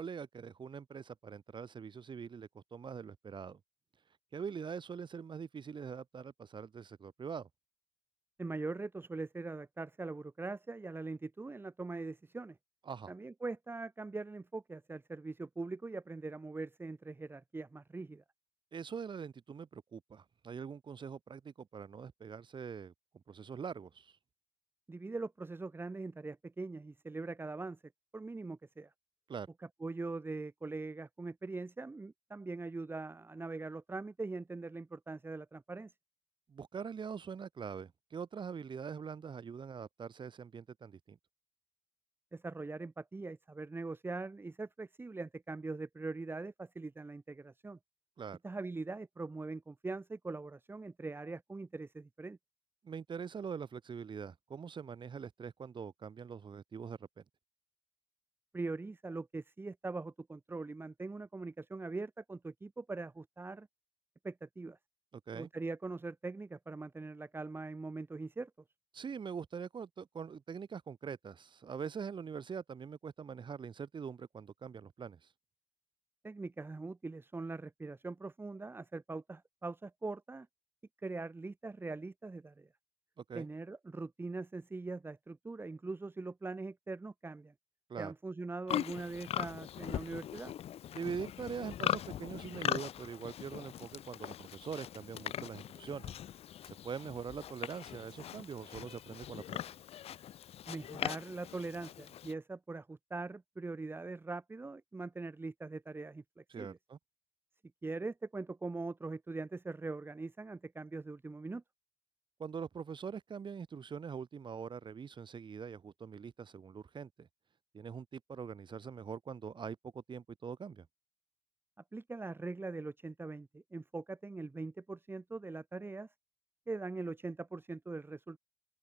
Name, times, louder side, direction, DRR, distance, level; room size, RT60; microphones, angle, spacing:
voice 1, 0.0-3.6 4.3-7.5 12.9-13.1 18.7-22.9 23.3-24.2 29.3-29.5 36.5-41.2 48.2-48.4 52.8-57.2 65.3-65.5 68.9-75.3 83.3-83.5 87.9-88.1 90.9-96.1 96.6-99.6 106.5-107.0 112.4-117.3 117.7-120.9, right 6 dB, 50° right, 5.2 m, -43 dB
voice 2, 8.4-12.6 13.1-18.2 24.9-27.8 28.1-28.9 29.8-35.9 42.3-47.8 48.4-52.4 58.5-63.7 64.2-64.8 65.3-68.5 76.2-80.5 81.0-82.7 83.3-87.5 88.0-90.5 100.7-106.8 107.8-111.6 121.9-126.1 126.7-128.4, right 3 dB, 20° right, 1.2 m, -42 dB
Livestock farm animals working animals, 88.7-102.3, left 11 dB, 75° left, 0.7 m, -40 dB
open air
cardioid pair, 105°, 10 cm